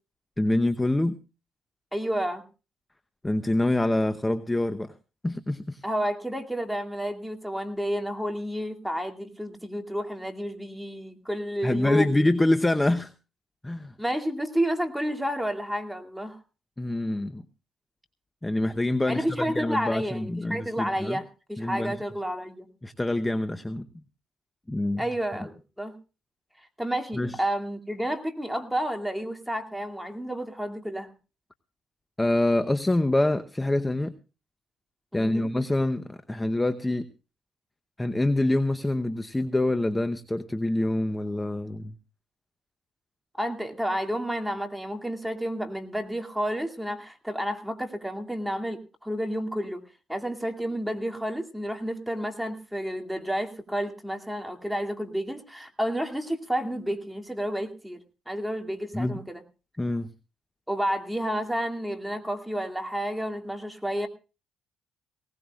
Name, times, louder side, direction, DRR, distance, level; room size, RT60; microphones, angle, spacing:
voice 1, 0.4-1.2 3.2-4.9 5.2-5.8 11.6-13.1 13.6-13.9 16.8-17.4 18.4-21.2 21.6-22.0 22.8-23.9 24.7-25.1 27.1-27.4 32.2-34.1 35.1-37.0 38.0-42.0 58.9-59.2 59.8-60.1, left 1 dB, 15° left, 9 dB, 0.8 m, -26 dB
voice 2, 1.9-2.4 5.8-12.2 14.0-16.4 19.1-22.7 24.9-25.9 26.8-31.1 35.1-35.5 43.4-49.8 50.1-59.4 60.7-64.1, equal, 5° right, 5 dB, 2.4 m, -30 dB
19.5 x 18.5 x 2.4 m, 0.33 s
cardioid pair, 90°, 0 cm